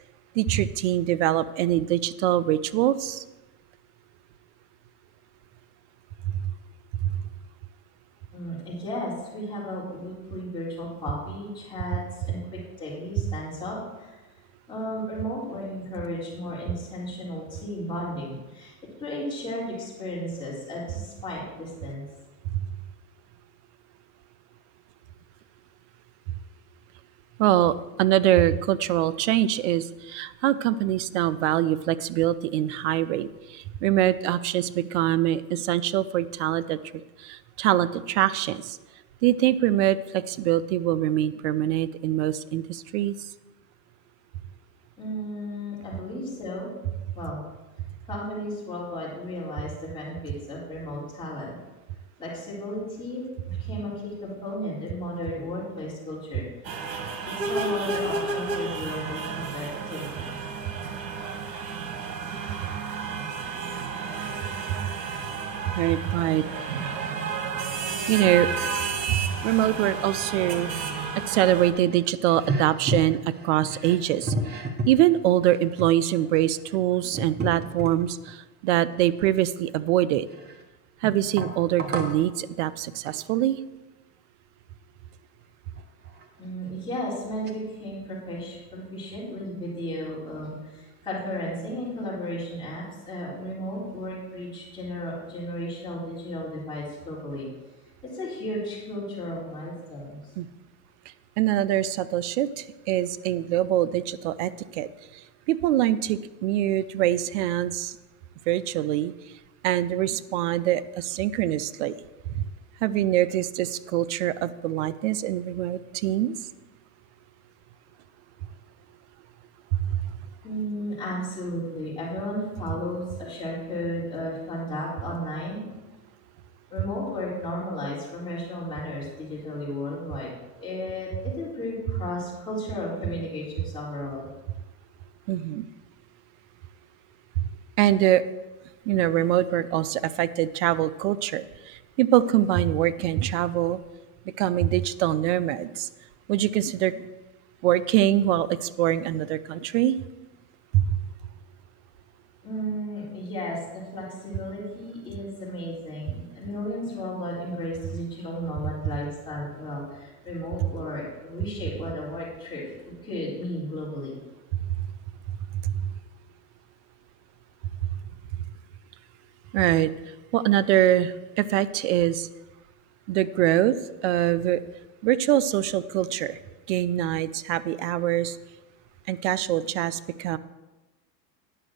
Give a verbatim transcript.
Did your team develop any digital rituals? Mm, yes, we have a weekly virtual coffee chats and quick daily stands up. Um, remote work encourage more intentional team bonding. It creates shared experiences uh, despite distance. Well, another cultural change is how companies now value flexibility in hiring. Remote options become essential for talent, attr- talent attractions. Do you think remote flexibility will remain permanent in most industries? Mm, I believe so. Well, companies worldwide realize the benefits of remote talent. Flexibility became a key component in modern workplace culture. It's another option for durable competitivity. Right, right. You know, remote work also accelerated digital adoption across ages. Even older employees embrace tools and platforms that they previously avoided. Have you seen older colleagues adapt successfully? Mm, yes, many became profish- proficient with video um, conferencing and collaboration apps. Uh, remote work reached gener- generational digital divides globally. It's a huge cultural milestone. And another subtle shift is in global digital etiquette. People learn to mute, raise hands virtually, and respond asynchronously. Have you noticed this culture of politeness in remote teams? Mm, absolutely. Everyone follows a shared code of conduct online. Remote work normalized professional manners digitally worldwide. It, it improved cross cultural communications overall. And uh, you know, remote work also affected travel culture. People combine work and travel, becoming digital nomads. Would you consider working while exploring another country? Mm, yes, the flexibility is amazing. Millions worldwide embrace the digital nomad lifestyle. Well, remote work reshape what a work trip could mean globally. Right. Well, another effect is the growth of virtual social culture. Game nights, happy hours, and casual chats become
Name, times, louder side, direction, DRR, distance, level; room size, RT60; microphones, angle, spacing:
voice 1, 0.4-3.2 6.3-6.4 7.0-7.2 22.5-22.7 27.4-36.8 37.2-38.8 39.2-43.2 65.7-66.4 68.1-68.5 69.1-70.7 71.3-73.2 73.4-74.3 74.9-80.3 81.0-83.6 100.4-100.5 101.4-104.9 105.5-108.0 108.5-109.1 109.6-111.9 112.8-116.4 119.7-120.1 135.3-135.7 137.8-138.2 138.9-143.8 144.4-145.9 146.3-147.0 147.6-149.9 150.7-151.0 165.6-165.9 169.5-169.9 170.3-172.3 173.1-173.8 174.0-174.6 175.0-176.4 176.7-178.4 179.1-180.4, right 13 dB, 45° right, 16 dB, 0.5 m, -24 dB
voice 2, 8.3-14.2 14.7-18.7 19.0-22.0 45.0-46.7 47.1-47.4 48.0-51.6 52.2-56.9 57.2-60.3 86.4-97.5 98.0-100.2 120.4-125.6 126.7-130.3 130.6-134.3 152.4-164.2, equal, 10° left, -8 dB, 4.2 m, -34 dB
sound 1, 56.6-71.7, right 4 dB, 80° right, 1.7 m, -32 dB
sound 2, 71.7-78.3 78.9-80.6 81.0-82.3 83.1-83.3 85.8-85.9 86.1-86.3 86.9-87.0 87.5-87.6, right 2 dB, 20° right, 1.0 m, -33 dB
9.8 x 6.1 x 6.5 m, 1.1 s
supercardioid pair, 130°, 50 cm